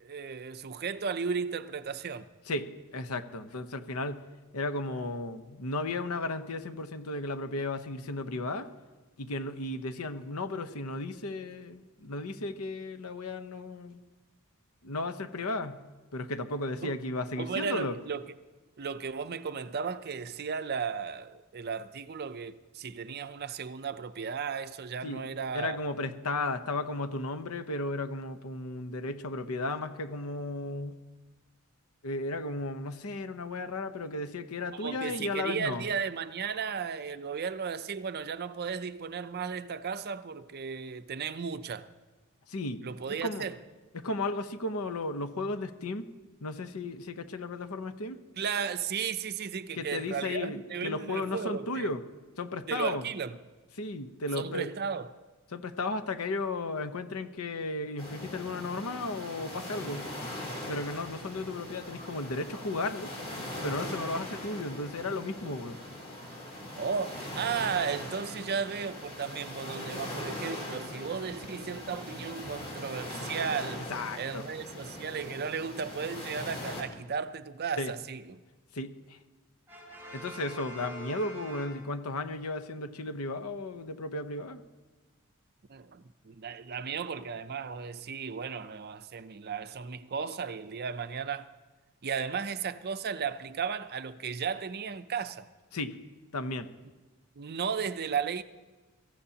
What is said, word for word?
eh, sujeto a libre interpretación. Sí, exacto. Entonces al final era como, no había una garantía cien por ciento de que la propiedad iba a seguir siendo privada y que no- y decían, no, pero si no dice, no dice que la weá no, no va a ser privada, pero es que tampoco decía que iba a seguir ¿Cómo era lo, siéndolo. lo que, lo que vos me comentabas que decía la, el artículo que si tenías una segunda propiedad, eso ya no Sí, era era... como prestada, estaba como a tu nombre, pero era como un derecho a propiedad más que como... eh, Era como, no sé, era una weá rara, pero que decía que era Como que tuya y si a la vez quería el día de no. mañana el gobierno decir, bueno, ya no podés disponer más de esta casa porque tenés mucha. Lo Sí, es podía como, hacer. es como algo así como lo- los juegos de Steam. No sé si, si caché la plataforma Steam. Claro, sí, sí, sí, sí, que, Que que te en dice realidad no ahí te que los venden el juegos no son juego, tuyos, te, son te lo prestados. alquilan. Sí, te los Son pre- prestados. son prestados hasta que ellos encuentren que infringiste alguna norma o pase algo. Pero que no, no son de tu propiedad, tenés como el derecho a jugarlo, pero no se lo vas a hacer tuyo. Entonces era lo mismo, weón. Oh, ah, entonces ya veo pues, también por dónde va. Por ejemplo, si vos decís cierta opinión controversial Exacto. en redes sociales que no le gusta, pueden llegar a, a quitarte tu casa, Sí, sí. sí. Entonces eso da miedo, pues, weón. ¿Cuántos años lleva siendo Chile privado, de propiedad privada? Da, da miedo porque además vos decís, bueno, me va a hacer mi- la- son mis cosas y el día de mañana. Y además esas cosas le aplicaban a los que ya tenían casa, Sí, también. no desde la ley.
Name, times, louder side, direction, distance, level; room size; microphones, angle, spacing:
voice 1, 0.0-2.3 16.8-17.0 17.4-18.3 18.8-25.8 34.8-41.9 42.8-43.6 48.4-51.9 52.7-53.4 54.3-55.1 66.8-73.8 74.2-78.4 85.7-91.5 92.0-95.5 97.4-98.4, right 6 dB, 45° right, 0.5 m, -35 dB
voice 2, 2.5-4.2 4.5-8.7 9.2-14.0 14.8-15.8 16.1-18.0 25.0-25.2 25.5-31.0 32.0-35.9 42.5-42.8 43.1-43.5 43.9-46.1 46.4-48.2 49.7-52.0 52.4-53.0 53.8-54.7 55.5-60.1 60.7-63.1 63.6-65.8 73.9-74.4 77.8-77.9 78.7-79.2 80.1-84.6 95.7-96.0 96.3-96.7, left 2 dB, 80° left, 0.9 m, -34 dB
sound 1, 58.0-76.8, left 1 dB, 30° left, 3.1 m, -41 dB
Brass instrument, 79.7-82.3, equal, 10° right, 5.4 m, -45 dB
25.0 x 14.5 x 2.9 m
head